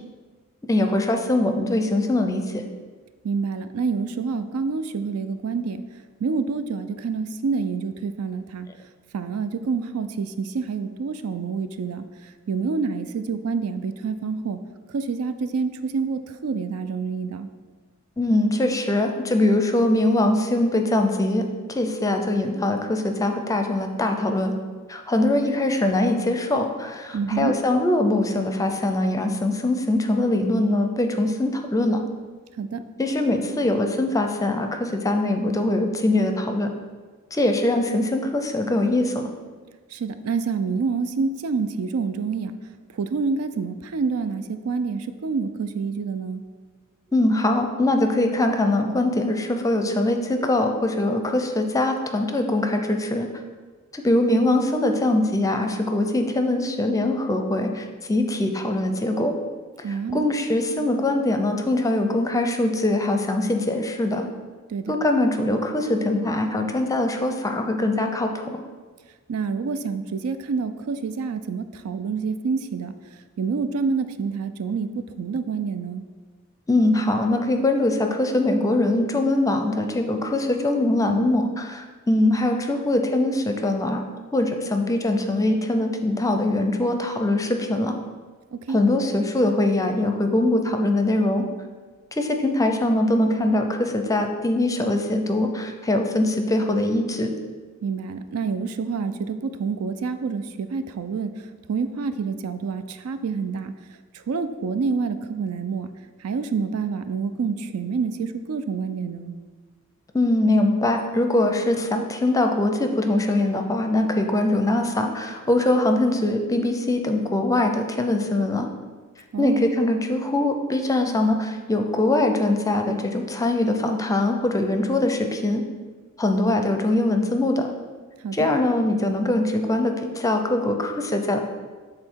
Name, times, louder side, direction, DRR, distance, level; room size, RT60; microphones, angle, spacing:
voice 1, 0.7-2.6 18.2-24.5 24.9-32.0 33.0-36.7 37.3-39.3 47.1-53.3 53.9-59.3 60.1-64.3 64.9-68.6 76.7-84.0 84.3-87.9 88.7-91.4 92.1-97.3 110.1-118.7 119.4-125.6 126.2-127.7 128.3-131.4, left 1 dB, 15° left, 5 dB, 0.5 m, -22 dB
voice 2, 3.2-5.8 6.2-8.7 9.1-14.6 14.9-17.5 27.1-27.5 32.6-32.8 39.9-42.5 42.9-46.4 59.8-60.3 64.7-65.0 69.3-76.0 88.5-88.8 97.8-103.7 104.1-105.9 106.2-109.3 119.3-119.7 128.2-128.5, right 5 dB, 85° right, 10 dB, 0.4 m, -27 dB
7.5 x 3.8 x 4.5 m, 1.4 s
head